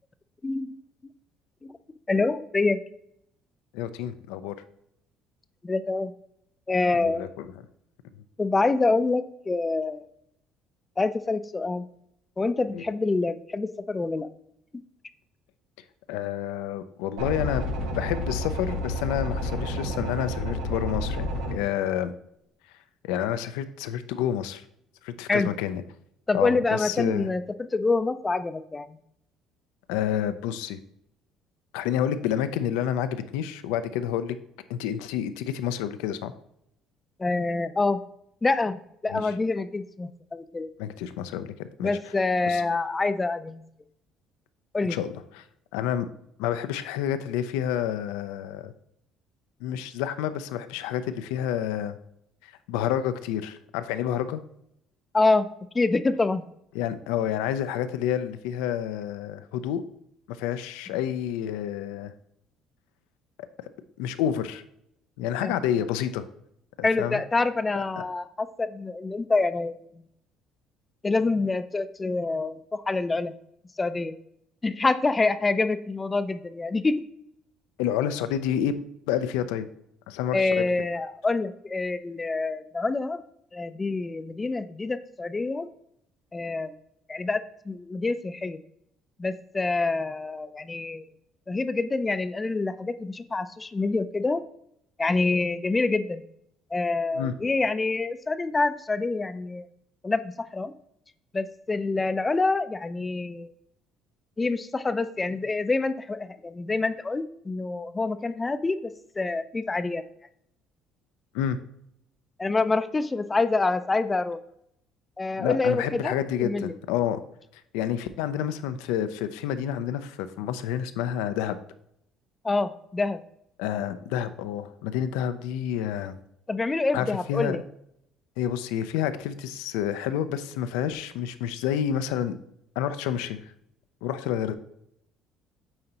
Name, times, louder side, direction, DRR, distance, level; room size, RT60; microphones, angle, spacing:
voice 1, 0.4-0.8 2.1-2.8 5.6-6.1 6.7-7.3 8.4-10.0 11.0-11.9 12.4-14.3 14.7-14.8 25.3-25.5 26.3-27.4 27.7-29.0 37.2-38.0 38.4-40.7 41.8-43.6 44.7-45.0 55.1-55.5 55.7-56.5 65.4-65.5 66.8-70.0 71.0-73.3 73.8-74.1 74.6-77.1 80.3-83.2 83.5-85.7 86.3-86.7 87.1-88.6 89.2-91.1 91.5-94.4 95.0-96.2 96.7-99.7 100.0-100.7 101.3-103.5 104.4-110.0 112.4-114.4 115.2-116.2 116.4-116.7 122.4-123.2 126.5-127.6, left 3 dB, 20° left, 12 dB, 0.4 m, -26 dB
voice 2, 3.7-4.5 6.9-7.5 12.7-12.8 16.1-17.6 17.9-22.1 23.0-24.6 25.0-25.8 26.3-27.3 29.9-30.8 31.7-34.4 34.7-36.3 39.1-39.3 40.8-41.9 42.4-42.6 44.9-45.4 45.7-46.1 46.4-48.7 49.6-52.0 52.7-54.4 56.7-59.8 60.3-62.1 64.0-64.6 65.2-66.3 66.8-67.2 67.8-67.9 77.8-78.7 79.1-79.7 80.1-80.7 97.1-97.3 111.3-111.6 115.4-117.2 117.7-121.6 123.6-126.2 126.9-127.6 128.4-132.3 132.8-133.5 134.0-134.5, left 10 dB, 90° left, 11 dB, 0.4 m, -29 dB
sound 1, 17.2-21.6, left 1 dB, 90° right, 1.0 m, -30 dB
8.7 x 3.9 x 2.9 m, 0.74 s
supercardioid pair, 90°, 0 cm